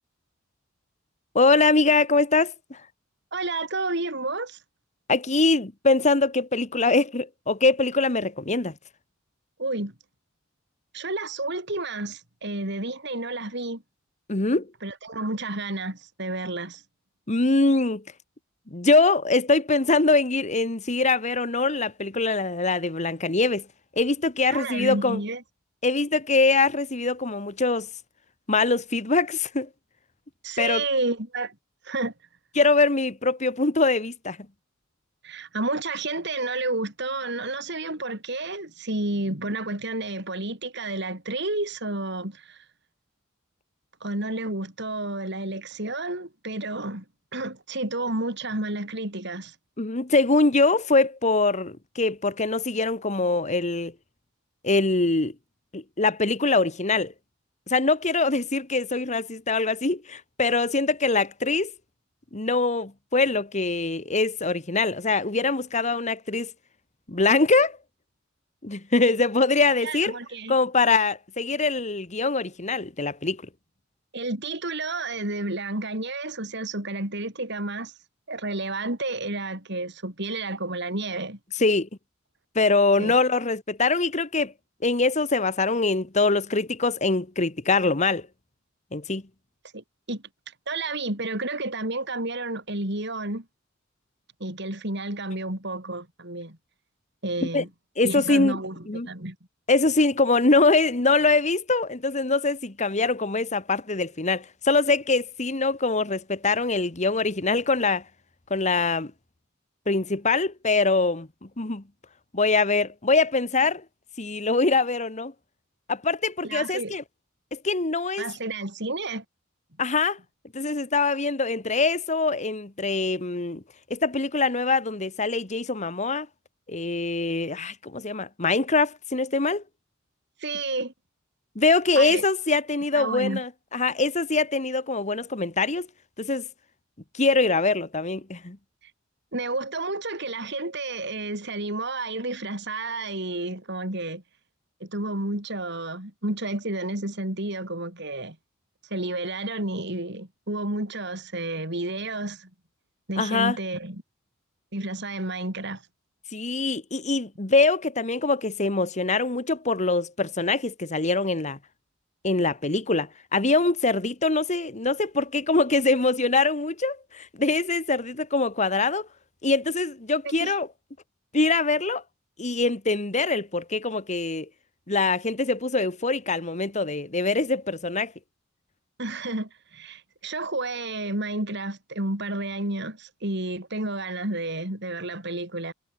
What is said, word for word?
Hola amiga, ¿cómo estás? Hola, ¿todo bien vos? Aquí pensando qué película ver o qué película me recomiendas. Uy, yo las últimas eh, de Disney no las vi, Ujú. pero tengo muchas ganas de verlas. Mm, yo estoy pensando en ir, en si ir a ver o no la película la, la de Blancanieves. He visto que ha Ah, de recibido con, Blancanieves. he visto que ha recibido como muchos malos feedbacks, pero Sí, quiero ver mi propio punto de vista. a mucha gente no le gustó, no, no sé bien por qué, si por una cuestión de política de la actriz o, o no le gustó la elección, pero sí, tuvo muchas malas críticas. Ujú. Según yo, fue por que porque no siguieron como el, el, la película original. O sea, no quiero decir que soy racista o algo así, pero siento que la actriz no fue lo que es original. O sea, hubieran buscado a una actriz blanca, se podría Claro, decir, porque como para seguir el guión original de la película. el título eh, de Blancanieves, o sea, su característica más relevante era que su piel era como la nieve. Sí, pero Eh, no lo respetaron y creo que en eso se basaron en todos los críticos en criticarlo mal en sí. sí. Y no la vi, pero creo que también cambiaron el guión y que el final cambió un poco también. Eh, y Eso eso no sí, gustó ujú. también. Eso sí, como no he- no lo he visto, entonces no sé si cambiaron como esa parte del final. Solo sé que sí, no como respetaron el guión original con la con la principal, pero voy a ver, voy a pensar si lo voy a ir a ver o no. Aparte porque, o ¿La sea, es que es que no es. vas a ir al cine? Ajá, entonces estaba viendo entre eso, entre mm, esta película nueva donde sale Jason Momoa, eh, ay, ¿cómo se llama? Minecraft, si no estoy mal. Sí, Veo que ay, eso sí ha está tenido bueno. buena, ajá, eso sí ha tenido como buenos comentarios, entonces quiero ir a verlo también. Me gustó mucho que la gente eh, se animó a ir disfrazada y como que tuvo mucho, mucho éxito en ese sentido, como que se liberaron y, hubo muchos eh, videos de Ajá. gente disfrazada de Minecraft. Sí, y, y veo que también como que se emocionaron mucho por los personajes que salieron en la, en la película. Había un cerdito, no sé, no sé por qué como que se emocionaron mucho de ese cerdito como cuadrado. Y entonces yo quiero ir a verlo y entender el por qué como que la gente se puso eufórica al momento de, de ver ese personaje. Yo jugué Minecraft un par de años y tengo ganas de, de ver la película.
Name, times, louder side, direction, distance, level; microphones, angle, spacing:
voice 1, 1.3-2.8 5.1-8.7 14.3-14.7 17.3-18.0 18.7-23.7 24.0-25.2 25.8-27.9 28.5-29.7 30.6-30.8 32.5-34.4 49.8-53.9 54.6-55.3 55.7-57.1 57.7-61.7 62.3-66.5 67.1-67.8 68.6-70.2 70.5-73.4 81.6-81.9 82.5-84.5 84.8-88.3 88.9-89.2 97.5-97.6 98.0-98.6 98.9-99.1 99.7-108.0 108.5-109.1 109.9-111.3 111.6-111.8 112.3-113.8 114.2-115.3 115.9-117.0 117.5-118.3 119.8-120.2 120.5-123.6 123.9-126.3 126.7-129.6 131.5-135.9 136.2-136.4 137.1-138.6 153.2-153.6 156.3-161.6 162.2-169.1 169.4-170.7 171.3-172.0 172.4-174.5 174.9-178.1, left 3 dB, 35° left, 1.4 m, -23 dB
voice 2, 3.3-4.6 9.6-9.9 10.9-13.8 14.8-16.8 24.5-25.4 30.4-31.5 31.8-32.1 35.2-42.6 44.0-47.0 47.3-49.5 69.8-70.5 74.1-77.9 78.3-81.4 83.0-83.1 89.7-90.2 90.7-93.4 94.4-96.6 97.2-97.7 98.0-99.4 116.4-116.9 118.2-119.2 130.4-130.9 132.0-132.2 132.9-133.4 139.3-144.2 144.8-148.4 148.9-152.5 153.1-154.0 154.7-155.8 170.4-170.5 179.0-185.7, right 2 dB, 60° right, 6.5 m, -30 dB
head